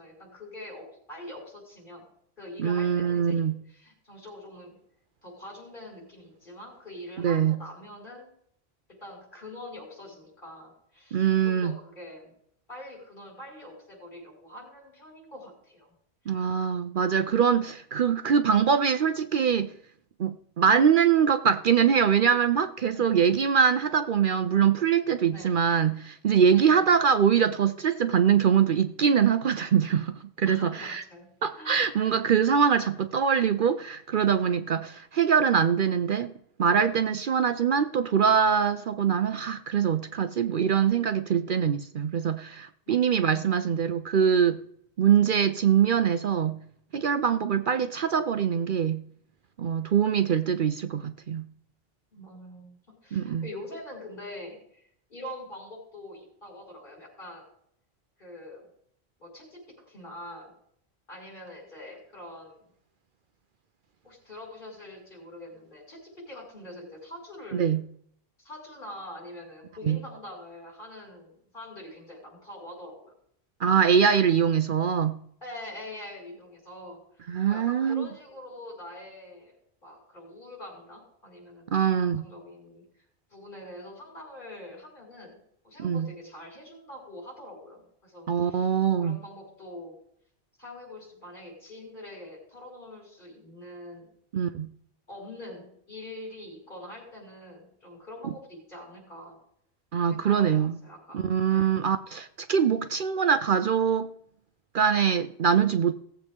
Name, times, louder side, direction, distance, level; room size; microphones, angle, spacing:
voice 1, 0.0-2.0 2.4-4.8 5.2-8.3 8.9-12.3 12.7-15.9 16.2-16.6 22.9-23.0 25.3-25.6 26.5-26.8 30.4-31.9 42.9-43.0 43.3-43.6 52.1-57.5 58.2-58.7 59.2-60.5 61.1-62.6 64.0-67.8 68.4-73.1 75.4-77.0 77.4-79.5 79.8-83.0 83.3-88.7 89.0-89.9 90.6-94.1 95.1-99.4 100.1-101.7, left 1 dB, 50° left, 5.5 m, -44 dB
voice 2, 2.6-3.6 7.2-7.6 11.1-11.7 16.3-19.7 20.2-31.0 31.4-36.3 36.6-44.6 45.0-46.6 46.9-49.0 49.6-51.5 53.1-53.4 67.5-67.8 69.9-70.0 73.6-75.2 77.3-78.1 81.7-82.2 85.8-86.1 88.3-89.2 94.3-94.7 99.9-100.8 101.1-104.1 104.7-105.9, right 7 dB, 60° right, 0.7 m, -23 dB
18.0 x 7.9 x 3.6 m
omnidirectional pair, 1.1 m